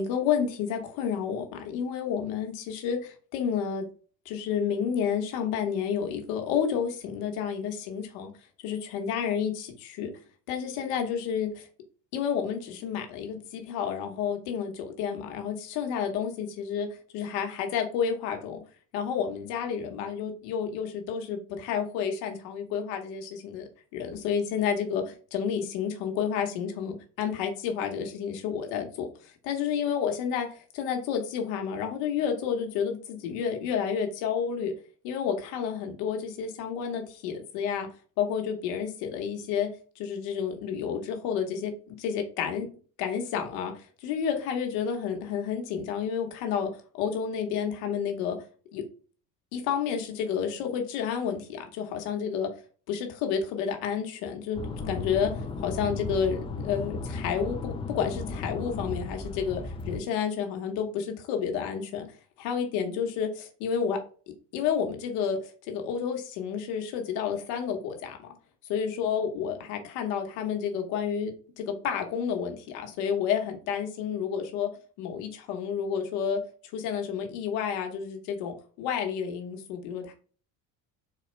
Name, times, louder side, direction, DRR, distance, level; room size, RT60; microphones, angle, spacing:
voice 1, 0.0-3.9 4.2-8.3 8.6-10.1 10.5-11.7 12.1-16.9 17.1-18.6 18.9-29.1 29.4-34.7 35.0-37.9 38.2-39.7 40.0-42.7 43.0-48.4 48.7-48.8 49.5-52.5 52.9-55.3 55.6-62.1 62.4-64.0 64.5-65.4 65.7-68.3 68.7-74.7 75.0-76.4 76.7-80.1, left 7 dB, 80° left, 4 dB, 1.2 m, -30 dB
sound 1, 54.5-60.0, left 3 dB, 15° left, 0.3 m, -35 dB
4.2 x 2.4 x 3.1 m, 0.39 s
supercardioid pair, 105°, 43 cm